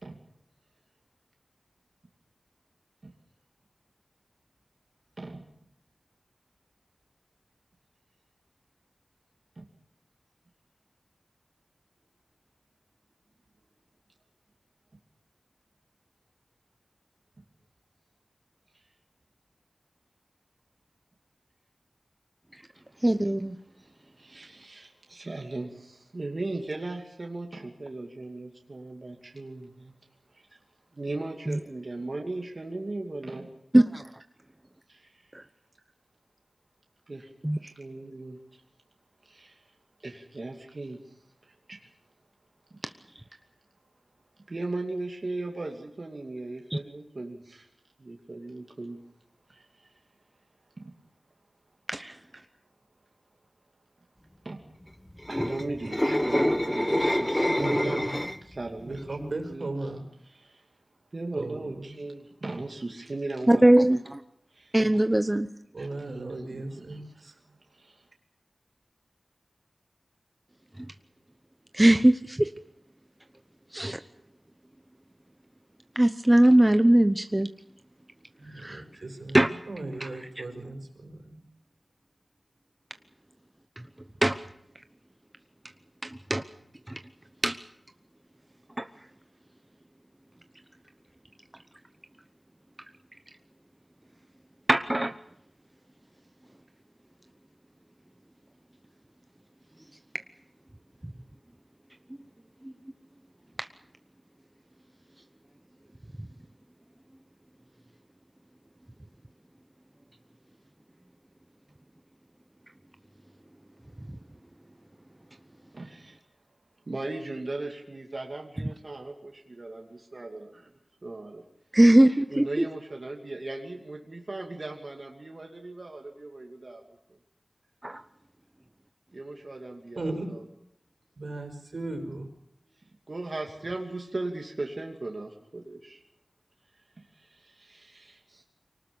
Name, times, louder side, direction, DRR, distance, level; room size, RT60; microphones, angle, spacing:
voice 1, 23.0-23.6 31.5-31.6 33.7-34.0 37.4-37.6 46.7-46.8 51.9-52.1 63.5-64.2 64.7-65.5 71.7-72.5 73.7-74.0 76.0-77.5 78.6-78.8 79.3-79.5 80.0-80.1 84.2-84.4 86.0-86.4 86.9-87.0 87.4-87.5 88.8-88.9 94.7-95.1 102.6-102.7 121.7-122.6 127.8-128.0, right 1 dB, 20° right, 9 dB, 0.9 m, -21 dB
voice 2, 23.7-29.9 30.3-30.6 30.9-33.5 34.9-35.4 37.1-37.3 37.6-38.6 39.2-39.7 40.0-41.9 42.7-42.9 44.5-47.7 48.0-49.0 49.5-49.9 50.8-50.9 52.3-52.4 54.4-54.6 55.3-58.0 58.4-59.2 59.5-59.7 60.3-60.7 61.1-64.0 64.5-64.7 65.8-68.1 115.7-116.2 116.9-120.7 121.0-121.4 122.3-126.8 127.1-127.2 129.1-130.4 133.1-136.0 137.0-138.4, right 2 dB, 55° right, 1 dB, 2.7 m, -38 dB
sound 1, 55.1-58.6 58.9-59.2, equal, 10° left, 1.3 m, -26 dB
voice 3, 57.5-58.2 58.8-60.0 61.4-61.9 65.7-67.4 78.4-81.4 130.0-130.3 131.2-132.3, right 2 dB, 75° right, 5 dB, 5.2 m, -37 dB
24.5 x 19.0 x 7.1 m, 0.74 s
wide cardioid pair, 70°, 0 cm